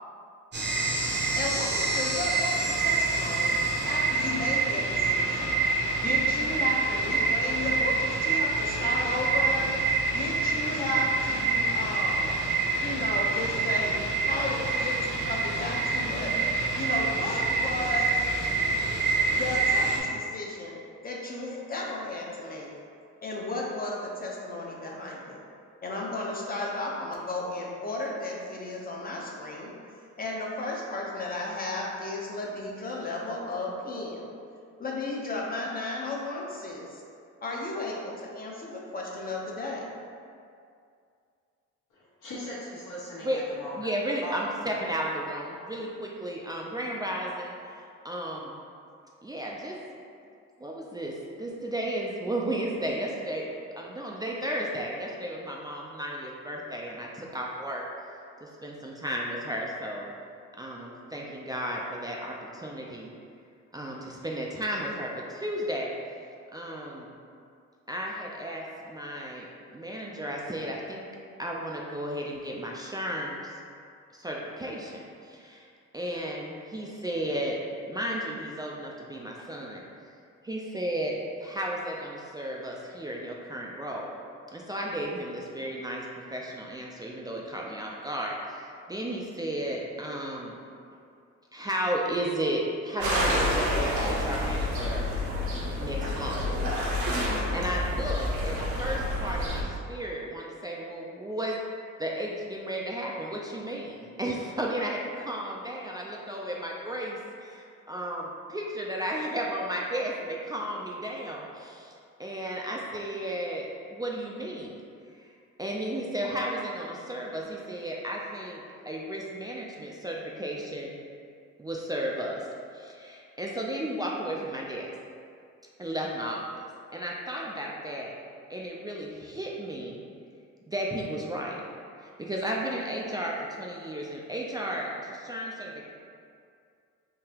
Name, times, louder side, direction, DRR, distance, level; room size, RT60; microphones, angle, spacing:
sound 1, 0.5-20.0, right 3 dB, 35° right, 0.7 m, -26 dB
voice 1, 1.3-3.6 3.8-9.7 10.1-12.3 12.7-13.9 14.2-14.9 15.2-18.2 19.4-20.8 21.0-22.7 23.2-25.4 25.8-29.7 30.2-34.3 34.8-37.0 37.4-39.9, left 2 dB, 30° left, -2 dB, 0.6 m, -34 dB
voice 2, 41.9-43.9 44.2-44.4, left 1 dB, 80° left, -8 dB, 1.3 m, -39 dB
voice 3, 43.7-48.6 49.2-49.8 50.6-53.4 53.8-57.8 58.4-60.1 60.6-63.1 63.7-65.9 66.5-67.1 67.9-71.0 71.4-73.5 74.1-75.7 75.9-77.6 77.9-79.8 80.4-84.1 84.5-90.5 91.5-95.1 95.8-96.4 97.0-101.6 102.0-111.9 112.2-114.8 115.2-115.3 115.6-121.0 121.6-122.4 122.7-124.9 125.8-126.4 126.9-128.1 128.5-130.0 130.7-131.6 132.0-135.8, right 1 dB, 15° right, -3 dB, 0.3 m, -34 dB
sound 2, 93.0-99.6, left 1 dB, 75° right, 0.9 m, -28 dB
3.8 x 2.8 x 2.8 m, 2.3 s
cardioid pair, 90°, 30 cm